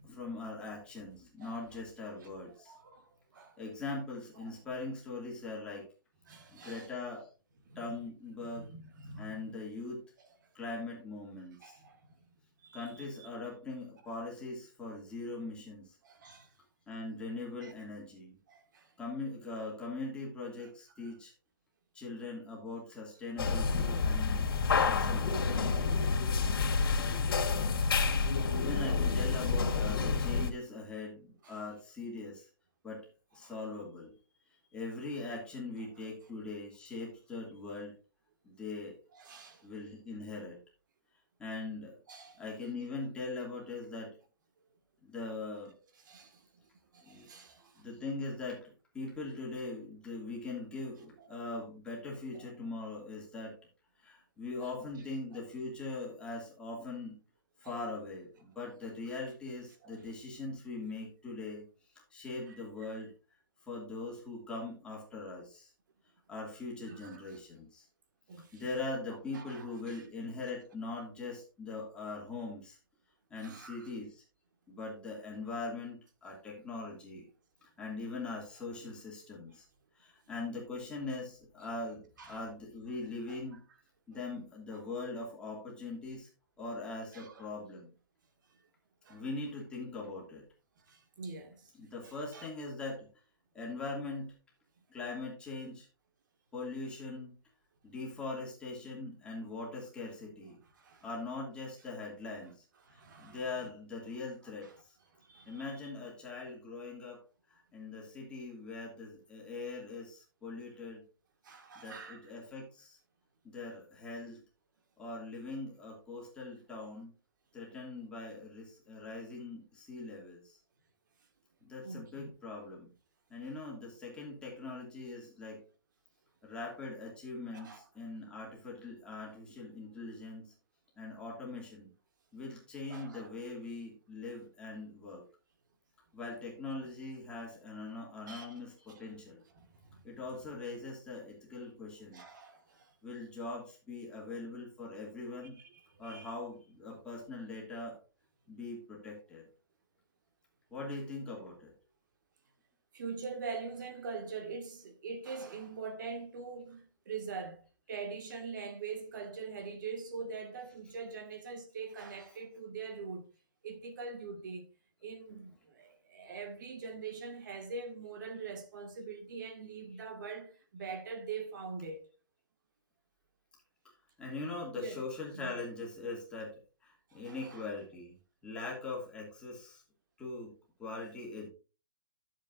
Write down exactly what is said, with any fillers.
from our actions, not just our words. Examples, inspiring stories are like Greta Thunberg and the youth climate movements. Countries adopting policies for zero emissions and renewable energy. Commu- uh, community projects teach children about sustainability and social responsibility. Even I can tell about uh, the changes ahead are serious but solvable. Every action we take today shapes the world they will inherit. And I can even tell about is that the the thing is that people today the, we can give a better future tomorrow is that we often think the future as often far away, but the reality is the decisions we make today shape the world for those who come after us, our future generations. There are the people who will inherit not just the, our homes and cities, but the environment, our technology, and even our social systems. And the question is, are, are th- we living them the world of opportunities or as a problem? We need to think about it. Yes. The first thing is that environment, climate change, pollution, deforestation, and water scarcity are not just the headlines, they are the real threats. Imagine a child growing up in the city where the air is polluted, that it affects their health, or living a coastal town threatened by ris- rising sea levels. That's a Okay. big problem. And you know, the second technology is like rapid achievements in artificial, artificial intelligence and automation will change the way we live and work. While technology has an eno- enormous potential, it also raises the ethical questions. Will jobs be available for everyone, or how uh, personal data be protected? What do you think about it? Future values and culture, it's it is important to preserve tradition, language, culture, heritage, so that the future generations stay connected to their root. Ethical duty, in every generation has a moral responsibility and leave the world better they found it. And you know, the Yes. social challenges is that inequality, lack of access to quality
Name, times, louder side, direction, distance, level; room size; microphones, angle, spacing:
voice 1, 0.0-2.7 3.6-5.9 6.5-7.3 7.8-8.7 9.2-10.1 10.5-11.8 12.7-16.0 16.9-18.4 19.0-21.3 21.9-26.1 28.5-32.5 32.8-33.1 33.3-34.1 34.7-38.0 38.4-39.0 39.6-40.6 41.4-42.0 42.3-44.1 45.0-45.7 47.0-47.3 47.8-53.6 54.0-57.2 57.6-61.7 62.1-63.1 63.6-65.7 66.3-67.8 68.5-72.8 73.3-74.2 74.7-77.3 77.6-79.7 80.0-83.6 84.1-86.3 86.6-87.9 89.1-90.4 91.8-93.1 93.5-94.3 94.9-95.9 96.5-97.4 97.8-100.6 101.0-102.6 102.9-105.0 105.5-107.2 107.5-111.0 111.7-113.0 113.4-114.4 115.0-117.1 117.5-120.6 121.6-122.9 123.3-125.6 126.4-130.5 131.0-131.9 132.3-135.3 136.1-139.4 140.0-142.2 143.0-145.6 146.0-148.0 148.5-149.4 150.7-151.7 174.2-178.2 178.4-179.8 180.2-180.5 180.8-181.5, left 3 dB, 10° left, 2.2 m, -41 dB
voice 2, 2.7-3.6 4.4-4.5 6.3-6.9 7.7-8.0 8.4-9.6 10.2-10.3 11.6-12.2 12.6-13.3 16.0-16.5 17.6-17.7 18.5-18.9 20.6-20.7 27.2-28.0 28.7-28.9 31.4-31.6 33.4-33.5 39.1-39.7 42.1-42.4 46.0-46.6 46.9-47.9 51.2-51.3 52.3-52.4 54.6-54.7 57.6-57.8 59.8-60.0 62.5-62.9 66.9-67.2 68.3-68.7 69.3-70.0 73.4-73.9 82.2-82.4 83.5-83.6 84.3-84.5 84.7-84.8 87.1-87.5 89.0-89.2 90.8-91.7 92.0-92.5 100.8-101.1 102.8-103.7 104.6-104.7 105.1-105.9 111.4-112.3 121.8-122.3 127.5-127.9 132.9-133.3 138.3-138.5 138.9-139.1 139.6-140.1 142.1-143.0 145.6-146.3 152.9-157.6 157.9-163.3 163.6-164.7 165.0-172.1 174.7-175.0 175.3-175.5 177.1-177.7, right 4 dB, 55° right, 1.8 m, -44 dB
sound 1, 23.4-30.5, left 4 dB, 80° left, 2.5 m, -29 dB
13.0 x 7.4 x 2.5 m
hypercardioid pair, 170°, 12 cm